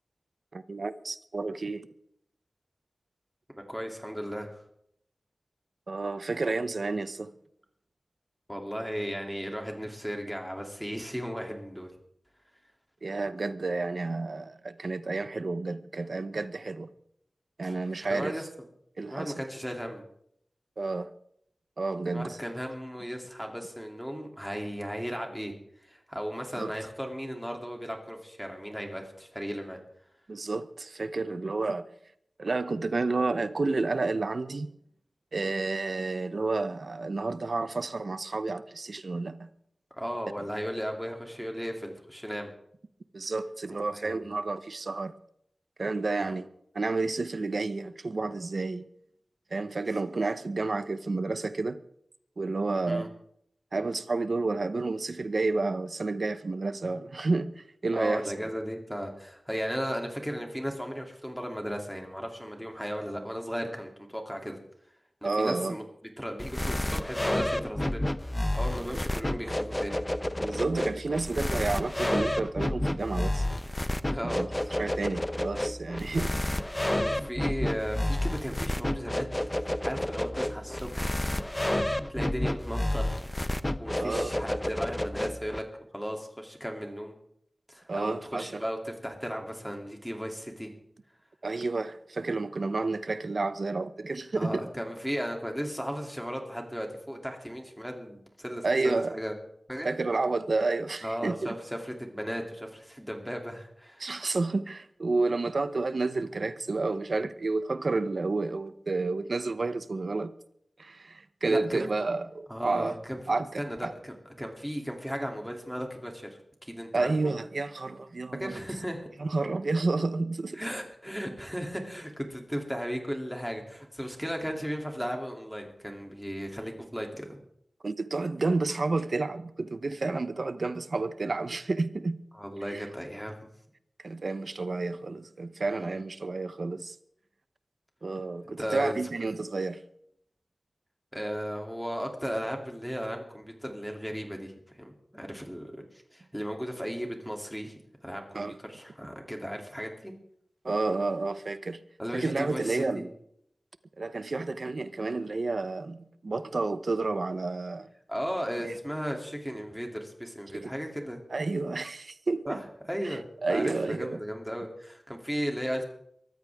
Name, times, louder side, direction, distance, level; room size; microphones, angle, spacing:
voice 1, 0.5-1.9 5.9-7.3 13.0-16.9 17.6-18.3 19.0-19.3 20.8-21.1 21.8-22.4 26.6-26.7 30.3-31.9 32.4-34.7 35.3-39.5 43.1-45.1 45.8-46.5 46.7-48.8 49.5-51.8 52.4-53.1 53.7-58.3 65.2-65.8 70.4-73.5 74.2-74.5 74.8-76.5 84.0-84.3 87.9-88.6 91.4-94.6 98.6-99.2 99.8-101.5 104.0-110.3 110.8-112.9 113.3-113.9 116.9-118.6 119.2-120.6 127.8-132.2 132.7-132.8 134.0-137.0 138.0-139.8 148.3-148.5 150.6-151.8 152.1-153.1 154.0-157.9 158.6-158.7 160.5-160.7 161.3-162.6 163.0-163.2 163.4-164.2, right 3 dB, 70° right, 0.9 m, -30 dB
voice 2, 3.7-4.6 8.5-11.9 17.6-17.8 18.1-18.4 19.0-20.0 22.1-25.5 25.8-29.8 39.9-42.5 43.7-44.4 46.1-46.4 52.8-53.1 57.9-64.6 65.2-65.8 66.2-68.1 68.5-70.0 74.1-74.7 77.0-81.2 82.1-83.2 83.8-85.6 85.9-87.1 87.7-90.7 94.3-99.4 99.7-99.9 101.0-104.1 111.5-111.8 112.5-113.2 113.6-116.3 116.6-117.1 118.4-119.1 120.6-127.4 132.3-133.4 135.7-135.9 138.6-139.0 141.1-144.5 144.8-150.1 152.0-153.0 158.1-161.2 162.5-165.8, equal, ahead, 2.9 m, -36 dB
sound 1, 66.4-85.6, left 1 dB, 20° left, 0.8 m, -30 dB
23.0 x 14.0 x 3.6 m
wide cardioid pair, 70°, 0 cm